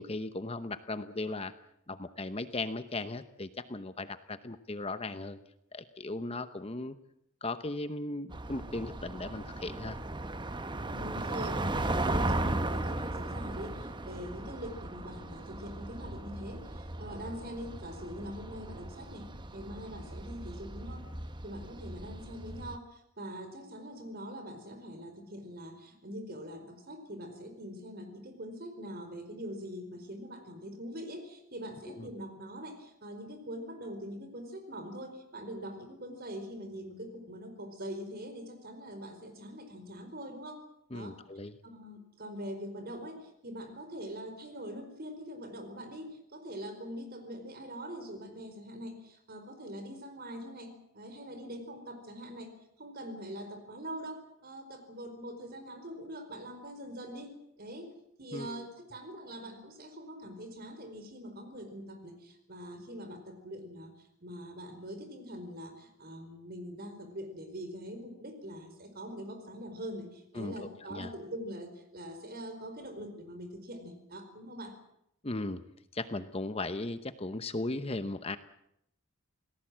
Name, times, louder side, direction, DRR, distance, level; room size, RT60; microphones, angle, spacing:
voice 1, 0.0-1.5 1.9-5.4 5.7-6.9 7.4-10.0 31.9-32.1 40.9-41.5 58.3-58.7 70.3-70.5 70.9-71.1 75.2-75.6 75.9-78.4, left 2 dB, 25° left, 11 dB, 0.9 m, -37 dB
sound 1, 8.3-22.8, right 2 dB, 20° right, 1.0 m, -37 dB
voice 2, 10.9-21.1 21.4-40.6 40.9-41.2 41.6-52.5 52.8-57.9 58.2-74.7, equal, 45° right, 7 dB, 4.7 m, -43 dB
27.5 x 18.5 x 7.5 m, 0.77 s
head